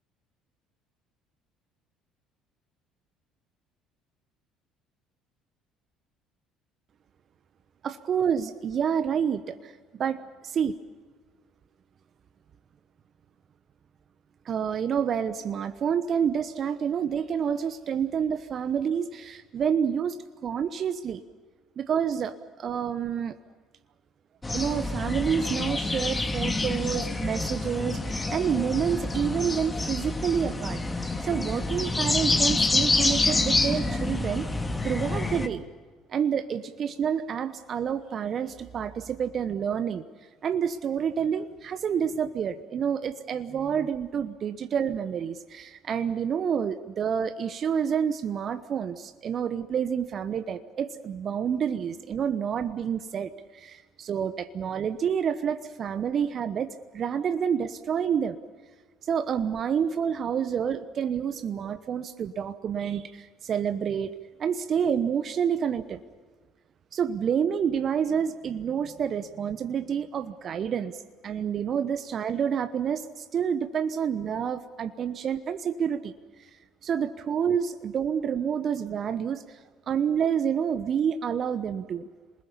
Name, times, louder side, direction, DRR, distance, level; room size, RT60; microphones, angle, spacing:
voice 1, 7.8-10.8 14.4-21.2 21.8-23.4 24.5-34.5 34.8-35.6 36.1-40.0 40.4-58.4 59.0-64.1 64.4-66.0 66.9-76.1 76.4-76.5 76.8-79.6 79.9-82.1, right 7 dB, 50° right, 11 dB, 1.1 m, -28 dB
sound 1, 24.4-35.5, left 2 dB, 20° left, 2.4 m, -27 dB
28.0 x 21.0 x 7.1 m, 1.4 s
hypercardioid pair, 60°, 0 cm